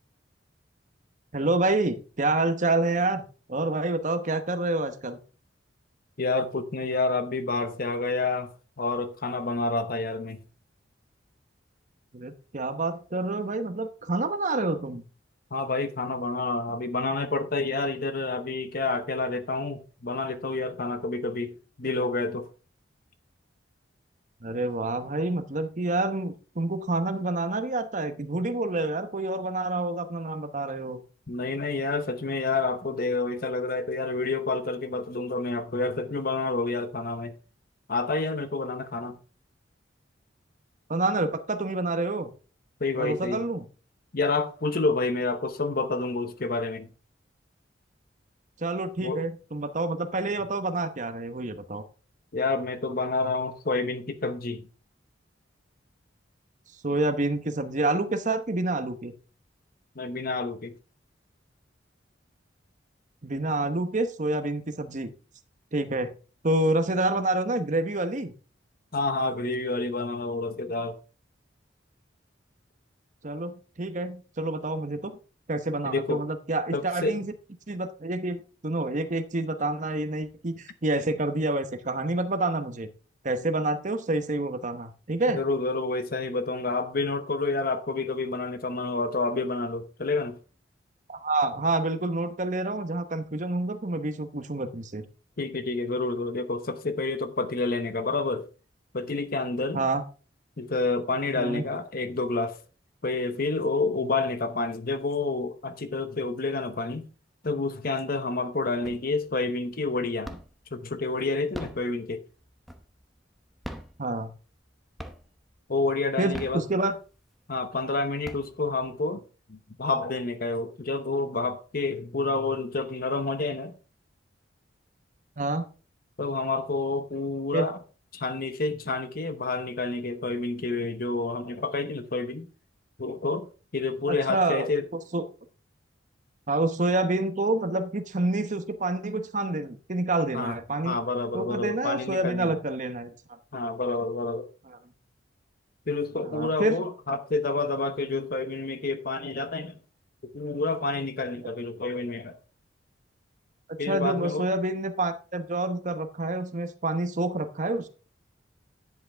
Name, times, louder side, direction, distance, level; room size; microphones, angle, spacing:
voice 1, 1.3-5.2 12.1-15.0 24.4-31.0 40.9-42.3 42.9-43.7 48.6-51.8 56.8-59.1 63.2-65.1 65.7-66.1 66.4-68.3 73.2-75.2 75.5-77.3 77.7-82.9 83.2-85.4 91.1-95.0 99.7-100.0 101.3-101.6 114.0-114.3 116.2-116.9 125.4-125.7 127.5-127.7 134.1-134.7 135.1-135.2 136.5-141.0 141.3-143.1 143.5-143.6 144.7-144.8 146.2-146.9 153.9-157.9, right 2 dB, 40° right, 1.0 m, -28 dB
voice 2, 6.2-8.5 8.8-10.4 15.5-22.5 31.3-37.3 37.9-39.2 42.8-43.4 44.1-46.9 49.0-49.2 52.3-54.7 59.9-60.7 68.9-71.0 75.8-76.2 76.7-77.2 85.3-90.4 95.4-98.5 98.9-99.9 100.6-102.6 103.0-107.0 107.4-110.4 110.7-112.2 115.7-116.6 117.5-119.2 119.5-123.7 126.2-127.8 128.1-132.5 133.0-134.9 140.3-140.6 140.8-142.5 143.5-144.5 145.9-149.8 150.2-152.4 153.8-154.5, left 3 dB, 50° left, 1.0 m, -29 dB
sound 1, 108.8-109.3 109.7-110.7 111.3-113.1 113.5-114.7 115.0-115.5 116.1-117.2 117.7-117.8 118.1-119.0, equal, ahead, 0.9 m, -41 dB
10.5 x 7.9 x 3.5 m
head